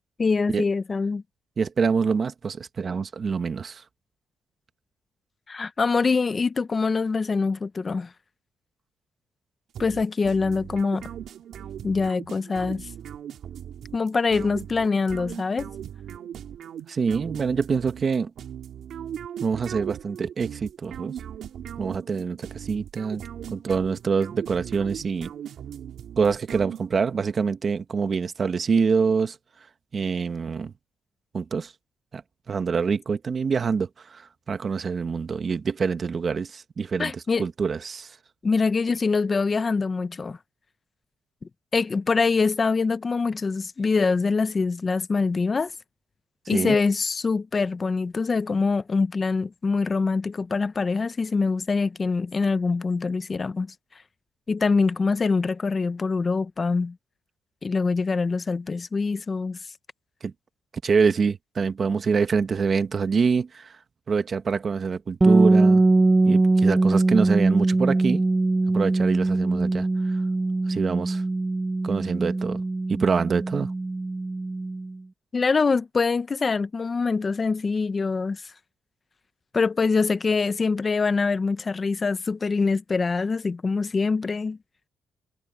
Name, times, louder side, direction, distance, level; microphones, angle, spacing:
voice 1, 0.2-1.2 5.5-8.1 9.8-11.0 11.8-12.9 13.9-15.7 37.0-37.5 38.4-40.4 41.7-45.7 46.5-53.7 54.5-57.0 57.6-59.6 75.3-78.5 79.5-84.6, left 4 dB, 30° left, 0.7 m, -24 dB
voice 2, 1.6-3.8 16.9-18.3 19.4-21.1 21.8-23.2 23.5-25.3 26.2-29.4 29.9-30.7 31.3-31.7 32.1-32.2 32.5-37.1 37.4-38.1 46.5-46.8 60.2-60.3 60.8-63.8 64.1-65.8 66.2-68.2 68.7-69.9 70.7-71.2 71.8-72.6 72.9-73.7, right 5 dB, 40° right, 1.3 m, -25 dB
sound 1, 9.7-27.2, right 9 dB, 70° right, 2.8 m, -39 dB
sound 2, 65.2-75.0, right 2 dB, 20° right, 0.8 m, -22 dB
cardioid pair, 120°, 0 cm